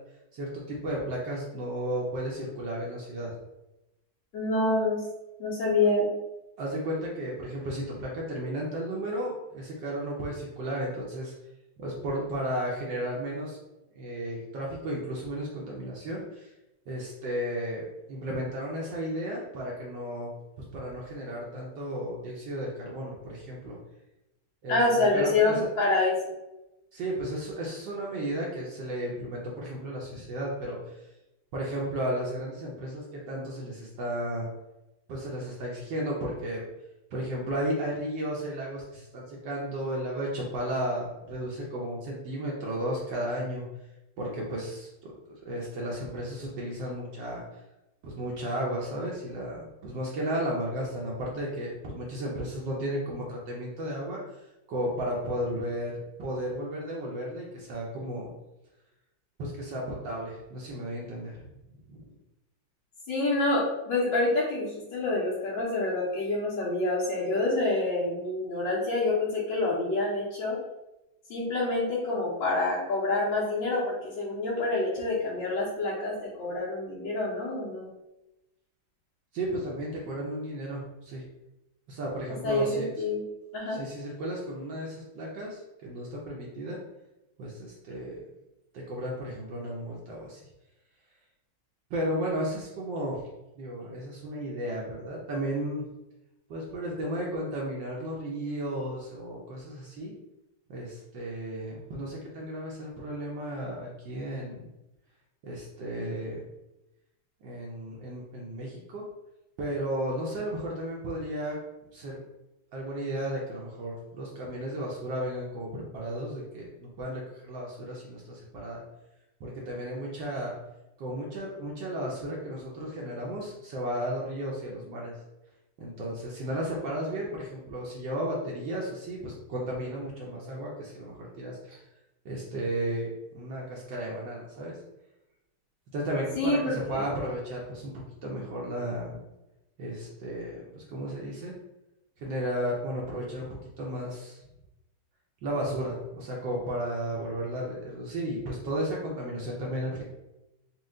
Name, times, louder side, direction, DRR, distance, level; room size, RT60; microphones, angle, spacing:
voice 1, 0.3-3.3 6.6-11.3 11.8-13.6 14.0-16.5 16.9-20.3 20.7-23.8 24.6-25.7 26.9-31.1 31.5-34.5 35.1-36.6 37.1-43.6 44.2-45.1 45.4-47.4 48.0-58.3 59.4-61.5 61.7-62.2 79.3-81.2 81.9-83.0 83.7-86.8 87.4-88.2 88.7-90.4 91.9-93.2 93.6-95.9 96.5-100.1 100.7-104.7 105.4-106.4 107.4-109.0 109.6-111.6 111.9-112.2 112.7-118.8 119.4-120.5 121.0-125.1 125.8-131.8 132.2-134.8 135.9-139.2 139.8-141.6 142.2-144.4 145.4-150.0, right 1 dB, 65° right, -3 dB, 1.3 m, -34 dB
voice 2, 4.3-5.0 5.4-6.1 24.7-26.1 63.1-70.6 71.3-77.9 82.4-83.2 83.5-83.8 136.4-137.1, left 2 dB, 65° left, -9 dB, 1.5 m, -27 dB
4.4 x 2.3 x 3.7 m, 0.95 s
omnidirectional pair, 2.3 m